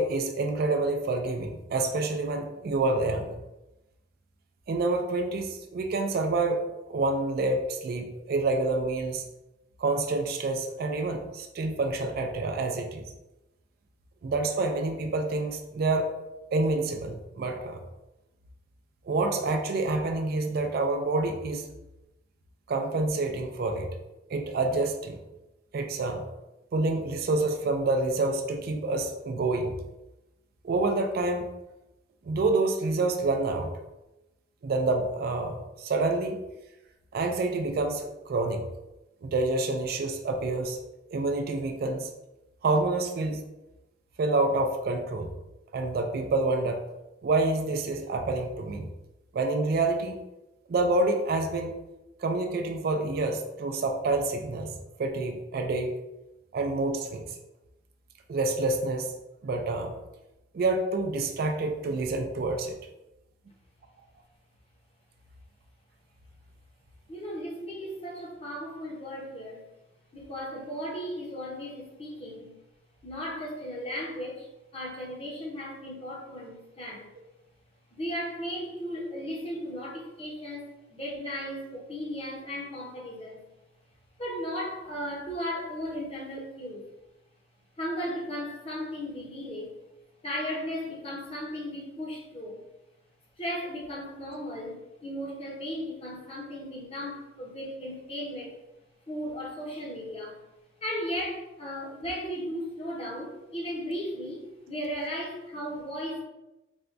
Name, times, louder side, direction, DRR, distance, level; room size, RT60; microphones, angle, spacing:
voice 1, 0.0-3.3 4.7-6.6 6.9-9.2 9.8-13.0 14.2-16.1 16.5-17.8 19.0-21.6 22.7-23.9 24.3-25.2 25.7-26.3 26.7-29.8 30.6-31.5 32.2-33.7 34.6-36.4 37.1-38.6 39.2-40.8 41.1-42.1 42.6-43.4 44.2-45.3 45.7-46.9 47.2-48.9 49.3-50.2 50.7-51.7 52.2-54.7 55.0-55.9 56.5-57.3 58.3-59.1 59.4-59.9 60.5-62.8, right 2 dB, 55° right, 4 dB, 0.4 m, -27 dB
voice 2, 67.1-69.6 70.1-72.5 73.0-74.5 74.7-77.1 77.9-83.4 84.2-86.9 87.8-89.8 90.2-92.6 93.4-98.5 99.1-100.4 100.8-106.2, equal, 35° left, -3 dB, 0.8 m, -36 dB
4.2 x 2.2 x 2.5 m, 0.98 s
head